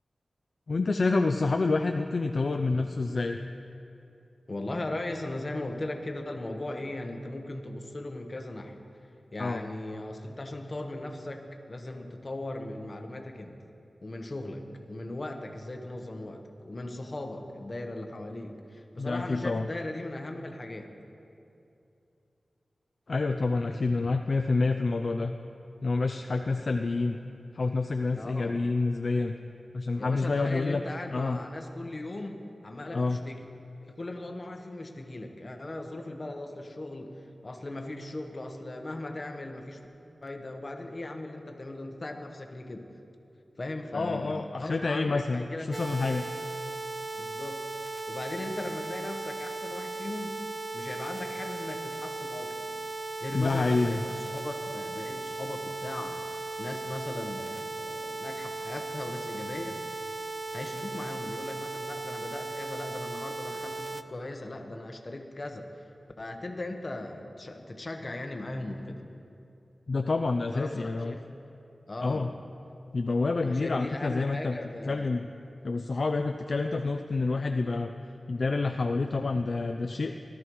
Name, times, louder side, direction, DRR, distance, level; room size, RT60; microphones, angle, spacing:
voice 1, 0.7-3.4 9.4-9.6 19.0-19.7 23.1-25.3 25.8-27.2 27.5-29.3 29.7-30.8 31.1-31.4 32.9-33.2 43.9-46.3 53.3-54.0 69.9-71.1 72.0-72.3 72.9-74.6 74.8-75.3 75.6-80.1, left 3 dB, 55° left, 6 dB, 0.4 m, -28 dB
voice 2, 4.5-8.8 9.3-13.6 14.0-20.9 28.1-28.5 30.0-33.4 33.8-39.8 40.2-42.9 43.6-46.1 47.2-47.6 48.1-50.4 50.7-52.7 53.2-56.2 56.6-59.8 60.5-65.9 66.2-69.0 70.5-71.2 71.9-72.3 73.4-75.1, left 2 dB, 35° left, 4 dB, 1.0 m, -38 dB
sound 1, 45.7-64.0, right 3 dB, 35° right, 0.4 m, -37 dB
18.0 x 12.5 x 3.1 m, 2.7 s
wide cardioid pair, 115°, 0 cm